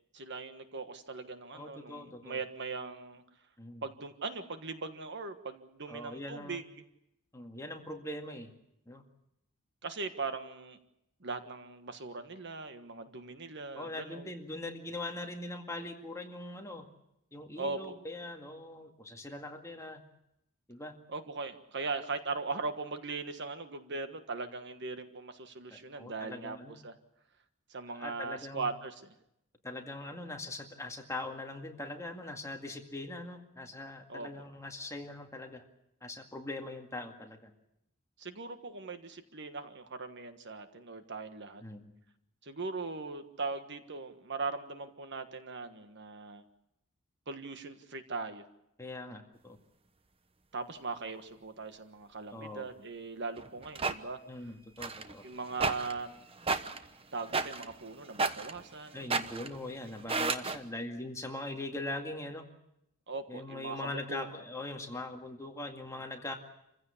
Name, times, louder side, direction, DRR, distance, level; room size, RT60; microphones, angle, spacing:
voice 1, 0.1-3.2 3.8-6.6 9.8-10.8 11.2-14.3 17.6-18.0 21.1-26.6 26.8-26.9 27.7-29.1 34.1-34.3 38.2-41.6 42.4-46.4 47.3-48.4 50.5-54.2 55.2-56.1 57.1-59.5 63.1-64.3, right 4 dB, 55° right, 9 dB, 1.5 m, -39 dB
voice 2, 1.5-2.4 3.6-3.8 5.9-6.6 7.3-8.5 8.9-9.0 13.8-16.9 17.3-20.0 20.7-21.0 25.7-26.8 27.9-28.7 29.6-35.6 36.0-37.5 41.6-41.9 48.8-49.6 52.3-52.7 54.3-55.2 58.9-62.5 63.3-66.3, left 2 dB, 15° left, 2 dB, 2.1 m, -41 dB
sound 1, 53.4-54.0 54.8-55.2 55.5-56.0 56.4-56.9 57.2-57.9 58.1-58.6 58.9-59.6 60.0-60.6, right 4 dB, 25° right, 1.0 m, -33 dB
26.5 x 15.5 x 8.4 m, 0.81 s
head